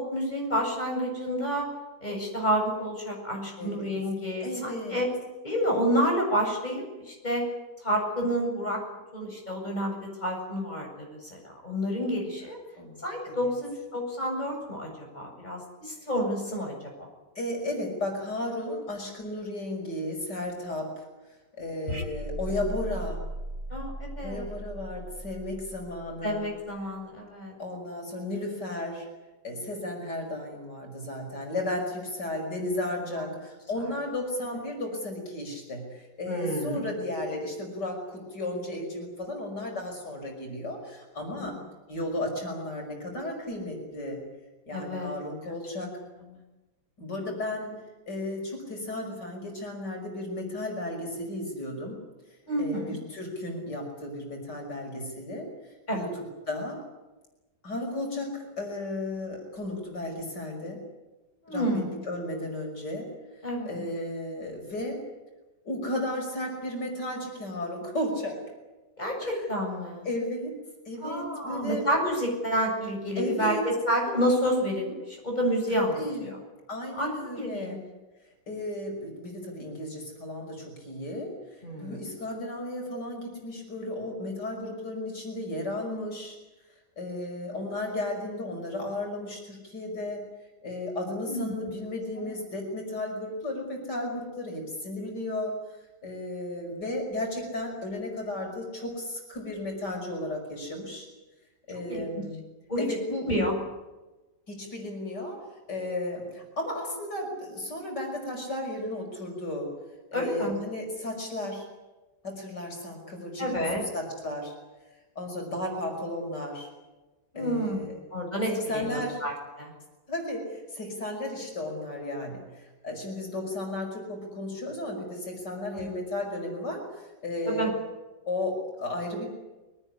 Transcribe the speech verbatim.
O müziğin başlangıcında, eee, işte, Harun Kolçak, Aşkın Nur Evet, Yengi sanki, evet. değil mi? Onlarla başlayıp, işte, Tarkan'ın, Burak Kut'un, işte, o dönem bir de Tayfun vardı mesela. Onların gelişi sanki doksan üç doksan dört mü acaba biraz? Biz sonrası mı acaba? Eee, evet, bak Harun, Aşkın Nur Yengi, Sertab, eee, Oya Bora. A, Oya evet. Bora vardı, Sevmek Zamanı. Sevmek Zamanı, evet. Ondan sonra Nilüfer, eee, Sezen Her Daim vardı zaten. Levent Yüksel, Deniz Arcak. Çok güzel. Onlar doksan bir doksan iki işte. Eee, Hımm. sonra diğerleri, işte, Burak Kut, Yonca Evcimik falan onlar daha sonra geliyor ama yolu açanlar ne kadar kıymetli. Yani Evet, Harun Kolçak. gerçekten öyle. Bu arada ben, eee, çok tesadüfen geçenlerde bir metal belgeseli izliyordum. Hı Eee, bir hı. Türk'ün yaptığı bir metal belgeseli Evet. YouTube'da. Harun Kolçak, eee, konuktu belgeselde, Hımm. rahmetlik ölmeden önce. Evet. Eee, ve o kadar sert bir metalci ki Harun Kolçak. Gerçekten mi? Evet, evet, A! böyle Metal müzikten ilgili bir Evet. belgeselde ona söz verilmiş. O da müziği Tabii, anlatıyor. A, aynen çok öyle. ilginç. Eee, b bir de tabii İngilizcesi falan da çok iyi. Böyle Hımm. İskandinavya'ya falan gitmiş, böyle o metal gruplarının içinde yer almış. Eee, onlar geldiğinde onları ağırlamış Türkiye'de. Eee, adını Hımm. sanını bilmediğimiz death metal grupları, metal grupları hepsini biliyor. Eee, ve gerçekten ölene kadar da çok sıkı bir metalci olarak yaşamış. Çok ilginç. Emm, Bu hiç evet, bu bilinmiyor. hiç bilinmiyor. Eee, ama aslında, ııı, sonra bende taşlar yerine oturdu. Öyle Eee, mi? hani, saçlar, hatırlarsan kıvırcık uzun Evet. saçlar, ondan sonra dar pantolonlar, Hımm. eee, Oradan etkileniyordu seksenler belki de. tabii, seksenler işte onlar yani. Eee, şimdi biz doksanlar Türk popu konuşuyoruz ama bir de seksenler heavy metal dönemi var. Tabii. Eee, o ayrı bir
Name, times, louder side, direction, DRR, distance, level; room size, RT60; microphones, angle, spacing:
voice 1, 0.0-1.7 2.0-5.1 5.4-7.4 7.8-8.8 9.1-12.6 13.0-17.1 23.7-24.5 26.2-27.5 33.1-33.3 36.3-36.9 41.3-41.5 44.7-45.2 52.5-53.0 55.9-56.0 61.4-62.0 63.4-63.8 69.0-70.1 71.0-76.4 77.0-77.8 81.6-82.1 91.3-91.5 101.9-102.2 102.7-102.8 103.3-103.6 110.1-110.6 113.4-113.8 117.3-117.8 118.1-119.7 125.7-125.9 127.5-127.7, equal, 25° left, 0 dB, 8.0 m, -29 dB
voice 2, 3.6-3.9 4.4-5.0 12.8-13.0 13.3-13.4 17.4-21.1 21.6-23.2 24.2-26.5 27.6-29.1 29.4-41.6 41.9-44.2 44.7-45.9 47.0-47.8 48.1-52.0 52.6-56.1 56.5-56.8 57.6-60.8 61.5-63.1 63.3-65.0 65.6-68.4 69.2-69.5 70.0-70.5 70.8-71.9 73.2-73.6 75.7-76.4 76.7-77.8 78.5-86.4 87.0-90.2 90.6-95.6 96.0-101.1 101.7-102.4 102.8-103.3 104.5-105.4 105.7-109.7 110.1-111.7 112.2-114.5 115.2-116.7 117.3-118.0 118.5-119.2 120.1-127.7 128.3-129.3, left 1 dB, 80° left, 2 dB, 6.3 m, -34 dB
sound 1, 21.9-26.5, right 1 dB, 30° right, 4.3 m, -37 dB
23.5 x 19.5 x 9.9 m, 1.1 s
omnidirectional pair, 1.8 m